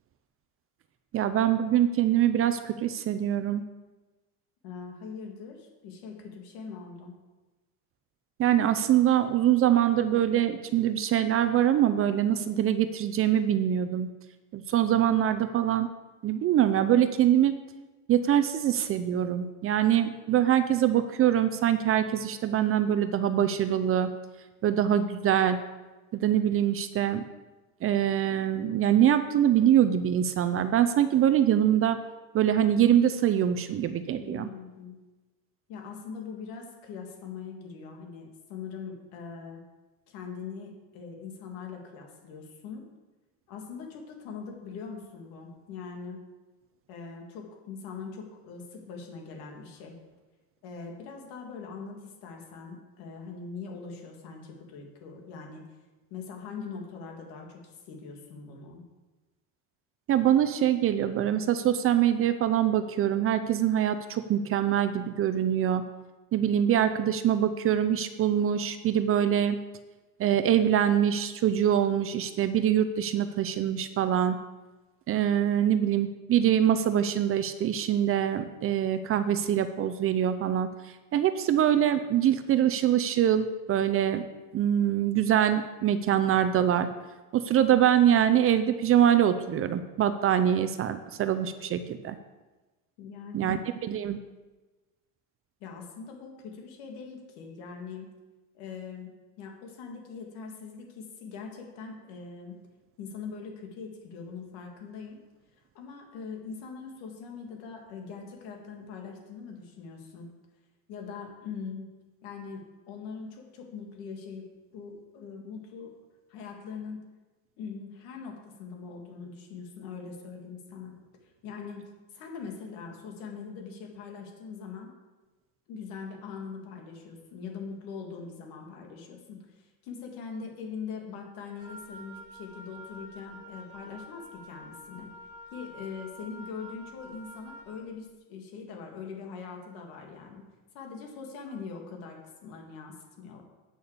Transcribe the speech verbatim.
Ya, ben bugün kendimi biraz kötü hissediyorum. Eee, hayırdır? Bir şey kötü bir şey mi oldu? Yani, aslında uzun zamandır, böyle, içimde bir şeyler var ama, böyle, nasıl dile getireceğimi bilmiyordum. Son zamanlarda falan, ya, bilmiyorum ya, böyle, kendimi yetersiz hissediyorum. Yani, böyle, herkese bakıyorum, sanki herkes, işte, benden, böyle, daha başarılı, böyle, daha güzel ya da ne bileyim, işte, eee, yani, ne yaptığını biliyor gibi insanlar. Ben sanki, böyle, yanımda, böyle, hani, yerimde sayıyormuşum gibi geliyor. Hı hı. Ya, aslında bu biraz kıyaslamaya giriyor. Hani, sanırım, eee, kendini, eee, insanlarla kıyaslıyorsun. Aslında çok da tanıdık biliyor musun bu? Yani, eee, çok insanların çok, ııı, sık başına gelen bir şey. Eee, biraz daha böyle anlat istersen, eee, hani, niye oluşuyor sence bu duygu? Yani, mesela hangi noktalarda daha çok hissediyorsun bunu? Ya, bana şey geliyor, böyle, mesela sosyal medyaya falan bakıyorum. Herkesin hayatı çok mükemmel gibi görünüyor. Ne bileyim, bir arkadaşıma bakıyorum, iş bulmuş, biri, böyle, eee, evlenmiş, çocuğu olmuş, işte, biri yurt dışına taşınmış falan. Eee, ne bileyim, biri masa başında, işte, işinde, eee, kahvesiyle poz veriyor falan. Ya, hepsi, böyle, ciltleri ışıl ışıl, böyle, ımm, güzel mekânlardalar. O sırada ben, yani, evde pijamayla oturuyorum. Battaniyeye sar sarılmış bir şekilde. Yani, Yani, ne bileyim. ya, aslında bu kötü bir şey değil ki. Yani, emm, ya, o sendeki yetersizlik hissi gerçekten, emm, insanı böyle kötü etkiliyor, bunun farkındayım. Ama, eee, insanların sosyal medyada, eee, gerçek hayatlarını paylaştığını mı düşünüyorsun? Ya da, ımm, yani, onların çok çok mutlu yaşayıp bu, ııı, mutlu hayatlarının, ımm, her noktasında mı olduğunu düşünüyorsun? Öyle söyleyeyim sana. Yani, sen de mesela sosyal medyada bir şey paylaştığın zaman güzel bir anını paylaşıyorsun ya da mutlu olduğun bir zaman paylaşıyorsun. Kimse kendi evinde battaniyeye sarılmış bir şekilde otururken e, paylaşmaz ki kendisini. Ki e, senin gördüğün çoğu insanın öyle bir s- şey de var, öyle bir hayatı da var yani. Sadece sosyal medyaya o kadar kısımlarını yansıtmıyorlar.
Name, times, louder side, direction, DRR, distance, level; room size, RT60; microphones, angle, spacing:
voice 1, 1.1-3.6 8.4-14.1 14.5-15.9 16.2-17.5 18.1-24.1 24.6-25.6 26.1-27.2 27.8-32.0 32.3-34.5 60.1-65.9 66.3-69.6 70.2-74.4 75.1-80.7 81.1-84.2 84.5-86.9 87.3-92.2 93.3-94.2, right 10 dB, 35° right, 10 dB, 0.5 m, -24 dB
voice 2, 4.6-7.1 34.1-34.9 35.7-39.6 40.1-42.9 43.5-46.2 46.9-50.0 50.6-55.6 56.1-58.8 93.0-93.6 95.6-98.1 98.5-99.1 99.4-102.6 103.0-105.2 105.7-110.3 110.9-111.9 112.2-114.4 114.7-115.9 116.3-117.0 117.6-120.9 121.4-125.0 125.7-135.1 135.5-140.4 140.7-143.4, left 5 dB, 70° left, 1 dB, 2.7 m, -42 dB
Wind instrument woodwind instrument, 131.6-137.8, equal, 35° left, 4.0 m, -47 dB
8.6 x 6.8 x 6.8 m, 1.2 s
cardioid pair, 135°, 40 cm